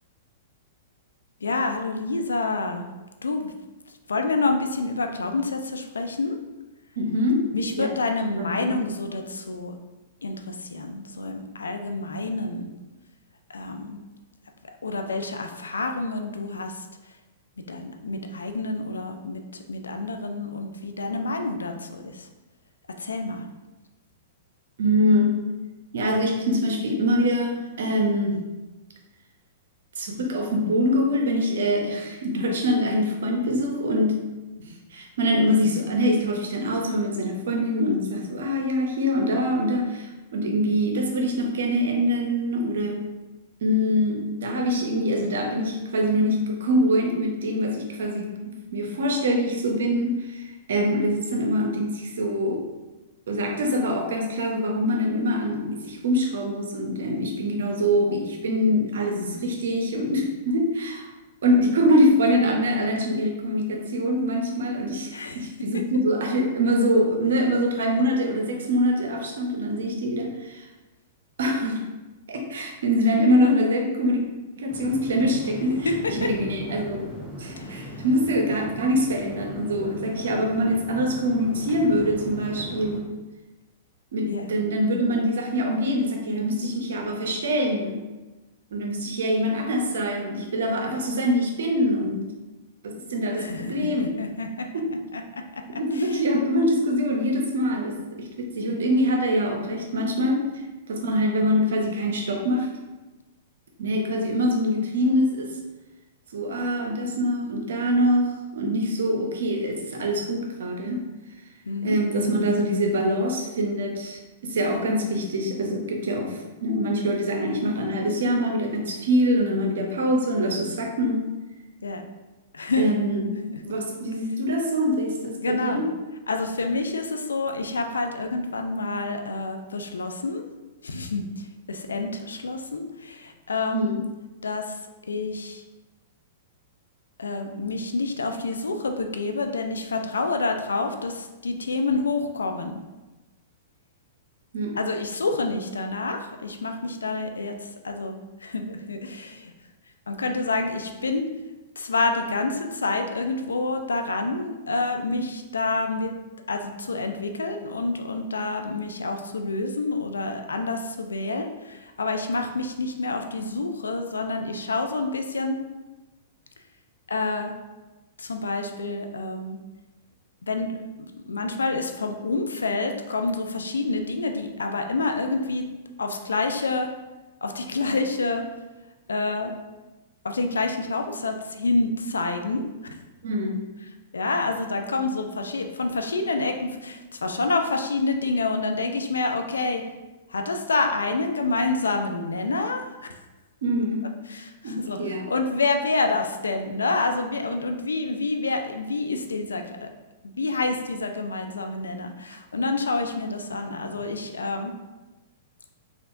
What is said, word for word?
Ja, hallo Lisa. Du, wollen wir noch ein bisschen über Glaubenssätze sprechen? Mhm. Mich würde Ja, deine super Meinung gerne. so dazu interessieren, so im Allgemeinen. Ähm, oder welche Erfahrungen du hast mit, dein, mit eigenen oder mit, mit anderen und wie deine Meinung dazu ist. Erzähl mal. Mhm. Ja, also ich bin zum Beispiel immer wieder ähm, zurück auf den Boden geholt, wenn ich äh, in Deutschland einen Freund besuche und man dann immer sich so anhält, tauscht sich dann aus mit seiner Freundin und sagt so, ah ja, hier und da und da. Und irgendwie, das würde ich noch gerne ändern. Oder mh, da habe ich irgendwie, also da bin ich quasi noch nicht kongruent mit dem, was ich quasi mir vorstelle, wie ich so bin. Ähm, und das ist dann immer und denkt sich so, sagt das aber auch ganz klar, warum man dann immer an sich rumschrauben muss. Und ähm, ich bin genau so, wie ich bin, alles ist richtig und und ich gucke mal die Freundin an, ne, allein schon ihre Kommunikation manchmal. Und ich, ich wir sind nur so alle immer so, ne, immer so drei Monate oder sechs Monate Abstand und dann sehe ich die wieder. Wenn sie dann immer noch in derselben Kommunikationsklemme stecken. Ich denke, nee, also ich musste gar, gar nichts verändern und so. Und sag ich, ja, aber wenn man jetzt anders kommunizieren würde, zum Beispiel, Ja, mit, dann, dann würde man die Sachen ja umgehen und sagt, ja, dann müsste ich mich ja aber verstellen. Und dann müsste ich ja jemand anders sein. Und ich will aber einfach so sein, wie ich bin. Und was ist denn da das Problem? Und wirklich, wir haben immer Diskussionen, jedes Mal. Das ist echt witzig. Und irgendwie hat er ja auch recht manchmal, dass man halt, wenn man quasi keinen Stopp macht, ne, quasi immer so ein Getriebenes ist. So, ah, und das noch und da noch. Und nicht so, okay, es ist alles gut gerade. Ähm, mhm. Dass man da so diese Balance findet, ist ja auch ganz wichtig. Also es gibt ja auch, ne, manche Leute sagen, ich mache ein halbes Jahr mal wieder ganz viel und dann mal wieder Pause und lass es sacken. ja. Ähm, was, wie siehst du das so und wie ist das bei dir? Genau. Also für mich ist es so, ich habe halt irgendwann mal äh, beschlossen, ist entschlossen, ähm, Hm. dass ich äh, mich nicht auf die Suche begebe, denn ich vertraue darauf, dass die Themen hochkommen. Also Hm. ich suche nicht danach, ich mache mich da jetzt, also man könnte sagen, ich bin zwar die ganze Zeit irgendwo daran, äh, mich damit also zu entwickeln und, und da mich auch zu lösen oder anders zu wählen, aber ich mache mich nicht mehr auf die Suche, sondern ich schaue so ein bisschen, äh, zum Beispiel, ähm, wenn manchmal ist vom Umfeld kommen so verschiedene Dinge, die aber immer irgendwie aufs gleiche, auf die gleiche, äh, auf den gleichen Glaubenssatz hin zeigen. Hm. Ja, also da kommen so verschi- von verschiedenen Ecken zwar schon auch verschiedene Dinge und dann denke ich mir, okay, hat es da einen gemeinsamen Nenner? Hm. So. Okay, ja. Und wer wäre das denn? Ne? Also wer, und, und wie, wie, wer, wie ist dieser, wie heißt dieser gemeinsame Nenner? Und dann schaue ich mir das an. Also ich, ähm,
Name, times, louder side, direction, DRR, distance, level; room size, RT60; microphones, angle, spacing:
voice 1, 1.4-2.9 3.2-3.5 4.1-6.4 7.5-9.7 10.2-12.7 13.5-14.0 14.7-16.9 17.6-22.3 23.0-23.4 65.1-65.5 65.7-66.0 75.6-76.3 77.6-78.2 84.3-84.6 93.3-96.3 111.6-112.0 121.8-122.0 122.5-122.9 123.5-123.6 125.4-125.8 126.3-130.4 130.8-133.9 134.4-134.8 135.0-135.6 137.2-142.8 144.7-149.5 150.1-151.3 151.8-156.1 156.5-165.6 167.1-167.5 168.2-169.6 170.4-175.7 176.0-176.9 177.4-178.4 179.1-179.5 180.2-182.6 183.8-189.8 190.3-192.8 194.2-199.9 200.4-204.7, left 3 dB, 85° left, 5 dB, 0.3 m, -28 dB
voice 2, 7.0-7.4 7.7-7.9 8.4-8.7 24.8-25.3 25.9-28.4 30.0-34.2 34.6-43.0 43.6-50.4 50.7-52.6 53.3-61.1 61.4-70.6 71.4-71.8 72.3-74.2 74.6-75.9 76.2-77.0 77.4-83.0 84.1-88.0 88.7-92.3 92.8-94.1 94.7-94.9 95.8-100.4 100.9-102.7 103.8-105.5 106.3-111.0 111.8-121.3 122.8-123.3 123.6-125.9 133.7-134.0 144.5-144.8 183.2-183.6 193.6-194.0 194.6-195.3, equal, 70° right, 2 dB, 0.6 m, -24 dB
sound 1, 74.7-83.0, equal, 5° right, 1.0 m, -38 dB
3.5 x 2.4 x 2.5 m, 1.1 s
hypercardioid pair, 110°, 0 cm